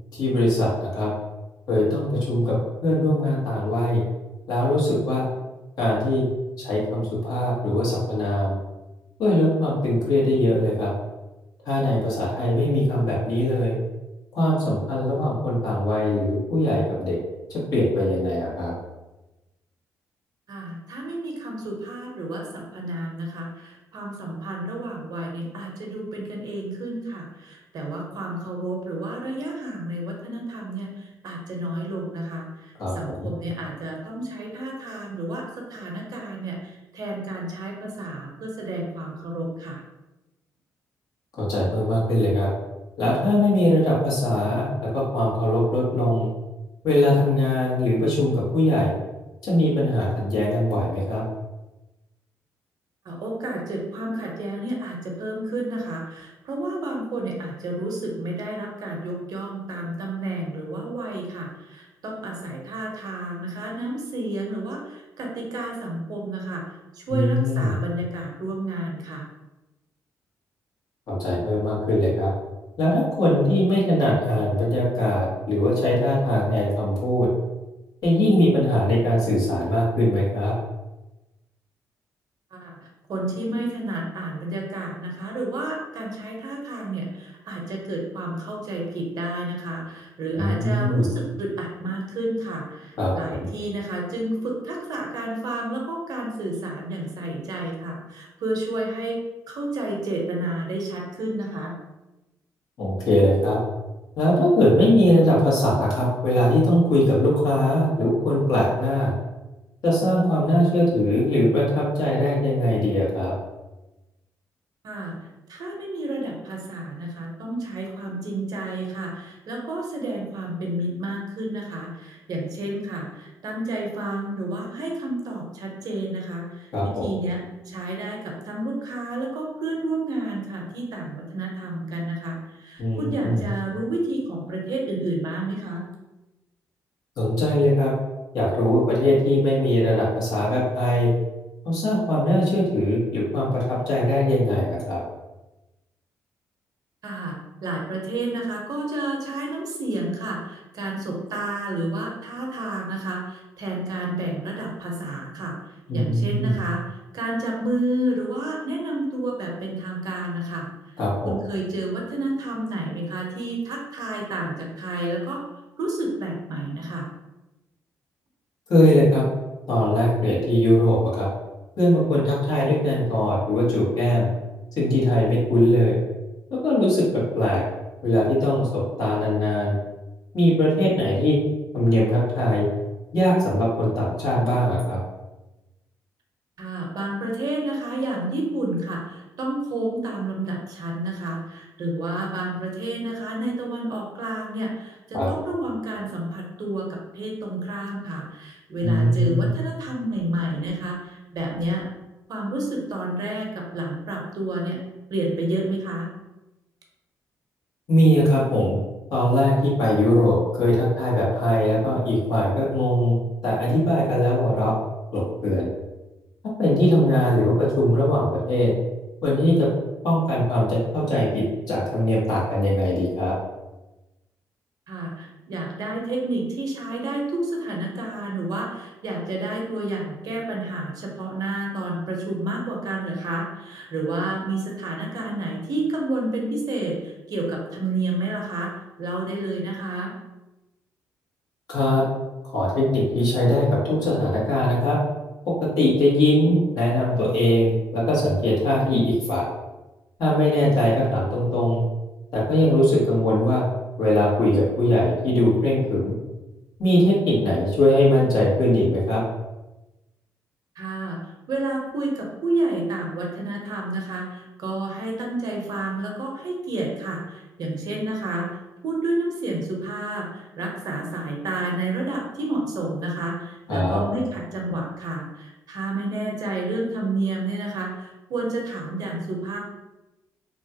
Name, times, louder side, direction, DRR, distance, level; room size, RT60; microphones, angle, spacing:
voice 1, 0.2-1.1 1.7-2.6 2.8-4.0 4.5-5.2 5.8-6.2 6.6-8.6 9.2-10.9 11.6-13.8 14.3-17.2 17.7-18.7 32.8-33.3 41.4-42.5 43.0-44.7 44.9-46.3 46.8-48.9 49.4-51.2 67.1-67.8 71.1-72.3 72.8-77.3 78.0-80.5 90.4-91.1 93.0-93.5 102.8-103.6 104.2-109.1 109.8-113.3 126.7-127.0 132.8-133.4 137.2-137.9 138.3-141.1 141.6-145.0 155.9-156.6 161.0-161.3 168.7-169.3 169.7-171.3 171.8-174.3 174.8-176.0 176.5-177.6 178.0-179.8 180.3-181.4 181.7-182.7 183.1-185.0 195.1-195.3 198.8-199.5 207.9-208.8 209.1-213.2 213.4-214.7 215.1-215.7 216.6-218.7 219.2-219.7 220.0-223.3 241.7-242.0 242.5-245.0 245.4-249.5 250.2-251.8 252.3-253.6 254.0-256.1 256.8-259.2 273.7-274.0, left 1 dB, 70° left, -5 dB, 1.4 m, -21 dB
voice 2, 20.5-39.8 53.0-66.6 67.0-69.2 82.5-99.2 99.5-101.7 114.8-135.8 147.0-155.5 155.9-160.7 161.2-165.4 165.8-167.1 186.6-201.9 202.3-204.8 205.1-206.1 224.9-238.7 239.0-240.1 260.8-261.2 261.5-268.6 268.8-279.6, right 2 dB, 70° right, 0 dB, 0.7 m, -30 dB
3.0 x 2.4 x 2.8 m, 1.0 s
cardioid pair, 70°, 7 cm